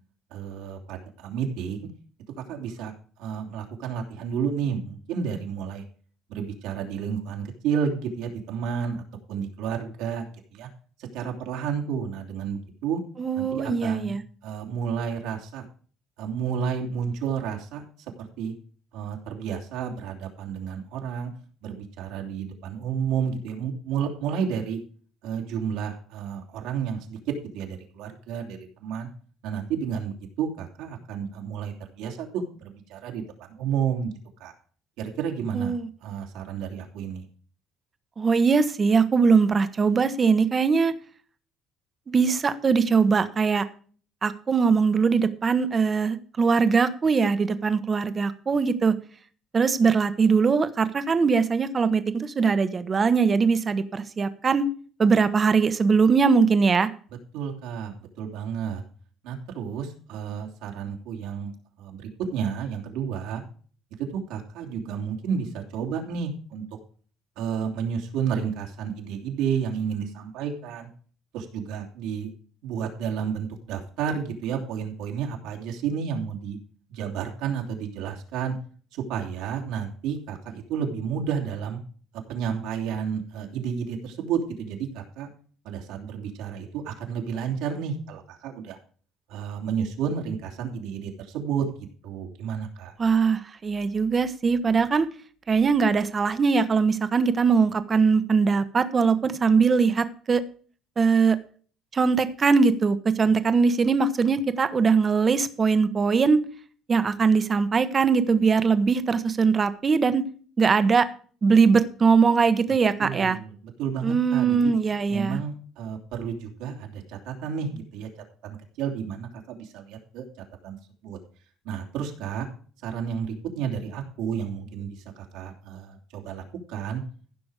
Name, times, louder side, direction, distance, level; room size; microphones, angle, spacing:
voice 1, 0.3-1.8 2.5-2.9 3.2-5.8 6.3-9.0 9.3-10.2 10.5-10.7 11.0-13.0 13.3-14.2 14.4-15.7 16.2-17.8 18.2-18.5 18.9-21.3 21.6-24.8 25.2-29.1 29.4-34.1 34.4-34.5 35.0-35.7 36.0-37.2 57.3-58.8 59.2-61.5 61.8-63.4 64.0-66.6 67.4-70.9 71.3-72.3 72.6-76.6 76.9-78.5 78.9-81.8 82.3-85.3 85.6-88.8 89.3-92.9 113.0-114.7 115.1-118.1 118.4-120.2 120.6-120.8 121.0-121.2 121.6-122.5 122.8-127.0, right 7 dB, 85° right, 3.2 m, -31 dB
voice 2, 13.2-14.2 35.5-35.9 38.2-40.9 42.1-43.6 44.2-48.9 49.5-54.7 55.0-56.9 93.0-95.1 95.5-100.4 101.0-101.4 101.9-106.4 106.9-110.2 110.6-111.0 111.4-113.4 114.0-115.4, right 5 dB, 25° right, 1.2 m, -21 dB
15.0 x 6.1 x 5.0 m
cardioid pair, 135°, 0 cm